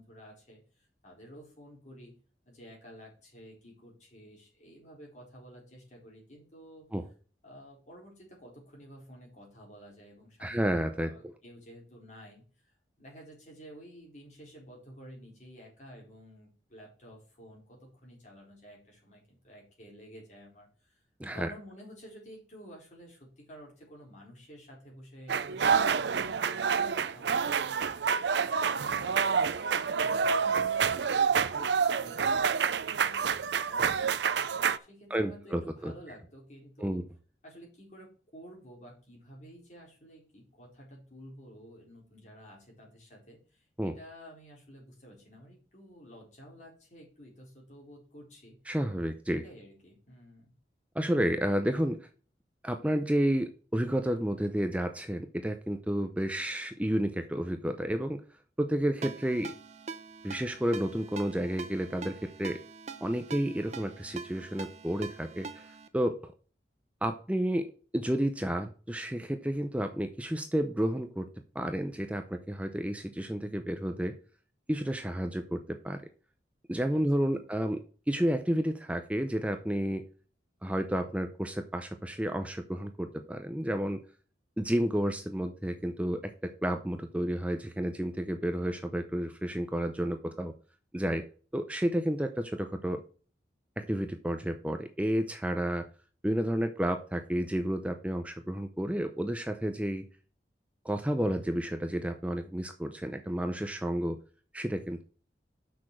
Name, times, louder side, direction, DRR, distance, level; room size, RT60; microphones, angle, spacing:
voice 1, 0.0-2.1 2.5-6.9 7.4-21.0 21.3-34.2 34.8-37.0 37.4-48.6 49.3-50.5 76.9-77.4, equal, 45° left, -2 dB, 4.3 m, -52 dB
voice 2, 10.4-11.3 21.2-21.5 35.1-35.9 36.8-37.0 43.8-44.0 48.7-49.4 50.9-52.1 52.6-58.2 58.6-59.5 60.2-62.6 63.0-66.3 67.0-67.7 67.9-71.3 71.5-74.2 74.7-76.0 76.7-77.8 78.1-80.0 80.6-84.0 84.6-90.5 90.9-91.2 91.5-93.0 93.8-95.9 96.2-100.0 100.8-104.2 104.5-105.0, equal, 10° right, 7 dB, 0.6 m, -31 dB
sound 1, 25.3-34.8, right 6 dB, 75° right, 0.5 m, -28 dB
Ringtone, 59.0-65.9, right 4 dB, 40° right, 0.8 m, -43 dB
6.7 x 6.2 x 6.1 m, 0.39 s
head